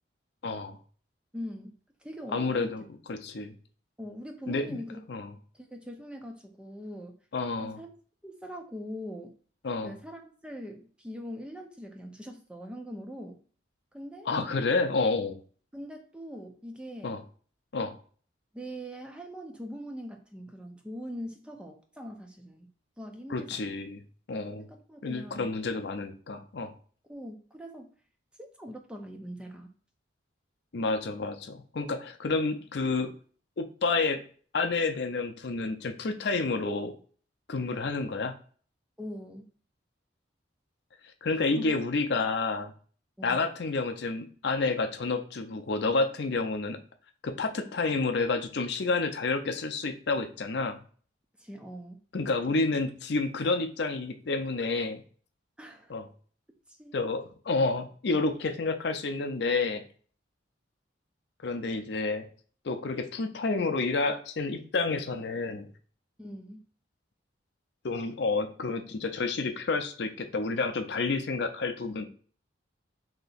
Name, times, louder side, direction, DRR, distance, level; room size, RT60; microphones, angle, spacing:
voice 1, 0.4-0.8 2.3-2.8 3.1-3.5 4.5-4.8 5.1-5.3 7.3-7.8 9.6-9.9 14.3-15.4 17.0-17.2 17.7-18.0 23.3-24.0 24.3-24.7 25.0-26.7 30.7-33.1 33.6-34.2 34.5-36.9 37.5-38.3 41.2-42.7 43.2-46.8 47.2-50.8 52.1-55.0 55.9-56.1 56.9-59.8 61.4-62.3 62.6-65.7 67.8-72.1, left 3 dB, 60° left, 7 dB, 0.5 m, -29 dB
voice 2, 1.3-2.7 4.0-5.0 5.5-7.1 7.6-7.9 8.2-9.4 9.8-13.4 13.9-14.3 15.7-17.2 18.5-22.7 23.0-23.7 24.6-25.6 27.1-27.9 28.4-29.7 39.0-39.5 41.3-41.8 43.2-43.4 51.4-52.0 55.6-55.9 56.7-57.0 66.2-66.6, equal, 5° right, 3 dB, 0.5 m, -42 dB
3.2 x 2.9 x 4.1 m, 0.43 s
head